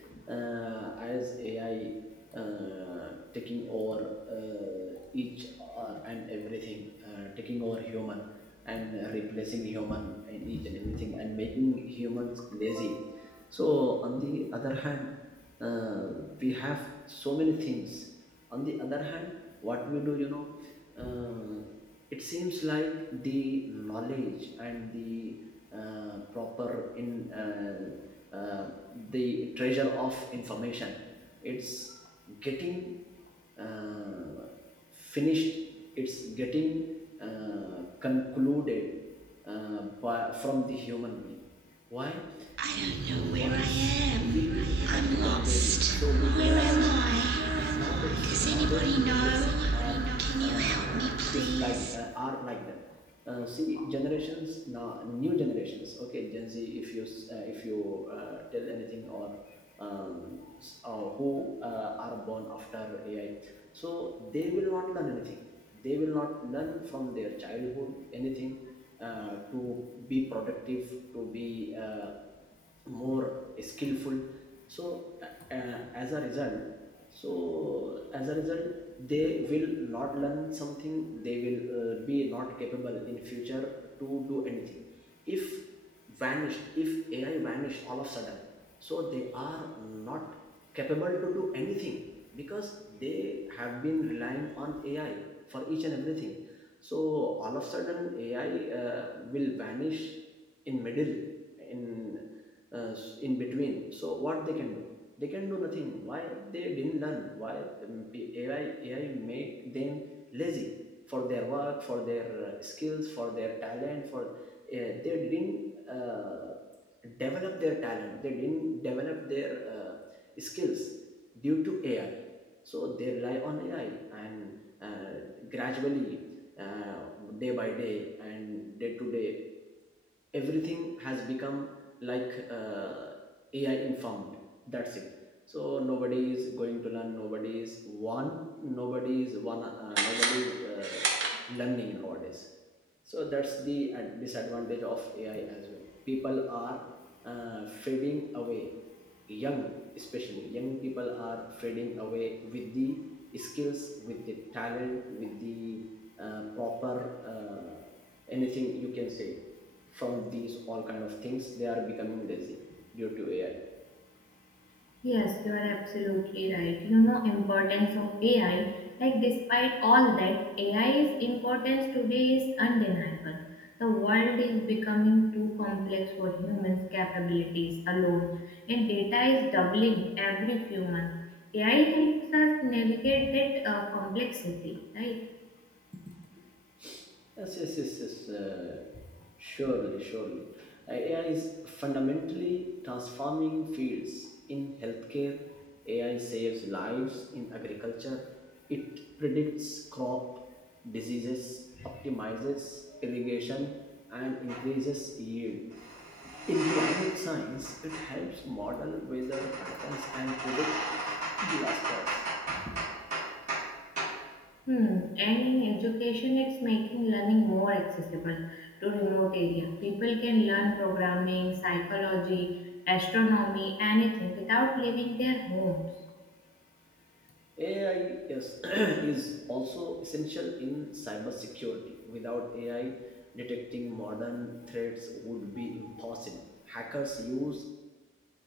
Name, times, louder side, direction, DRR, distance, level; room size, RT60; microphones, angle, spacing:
voice 1, 0.3-1.9 2.3-8.2 8.7-15.1 15.6-18.1 18.5-19.3 19.6-21.8 22.1-25.3 25.7-28.0 28.3-31.0 31.4-31.9 32.3-32.9 33.6-34.5 34.9-36.8 37.2-38.9 39.4-41.4 41.9-42.5 43.1-47.4 47.8-50.0 50.4-52.8 53.3-59.4 59.8-65.4 65.7-68.6 69.0-72.1 72.9-74.2 74.7-76.6 77.1-78.7 79.0-83.7 84.0-84.8 85.3-85.6 86.1-88.4 88.8-90.3 90.7-92.0 92.3-95.2 95.5-96.4 96.8-100.2 100.7-101.2 101.6-102.2 102.7-104.9 105.2-110.0 110.3-110.7 111.1-114.3 114.7-116.6 117.0-120.0 120.4-120.9 121.3-122.1 122.7-124.5 124.8-126.2 126.6-129.4 130.3-131.7 132.0-133.2 133.5-134.3 134.7-135.0 135.5-141.1 141.5-142.5 143.1-146.8 147.2-148.7 149.3-153.0 153.3-155.8 156.2-157.8 158.3-159.4 159.9-162.6 162.9-163.6 186.8-187.1 187.4-188.9 189.4-195.4 195.8-198.2 198.7-198.9 199.2-200.2 200.8-203.8 204.1-205.6 205.9-206.0 206.5-210.7 211.4-212.8 227.6-232.9 233.3-237.7, left 1 dB, 5° right, -1 dB, 0.7 m, -35 dB
Human voice, 42.6-52.1, right 3 dB, 55° right, 0.4 m, -28 dB
sound 1, 139.9-141.8, right 3 dB, 80° right, 1.0 m, -32 dB
voice 2, 165.0-168.6 169.0-181.1 181.5-185.2 214.7-222.5 222.9-225.8 235.6-235.7 236.1-236.2, left 1 dB, 45° left, 3 dB, 0.7 m, -28 dB
sound 2, 204.5-204.7 205.7-207.3 207.6-213.7 214.0-214.2, right 2 dB, 40° right, 1.5 m, -36 dB
10.5 x 3.9 x 2.5 m, 1.3 s
head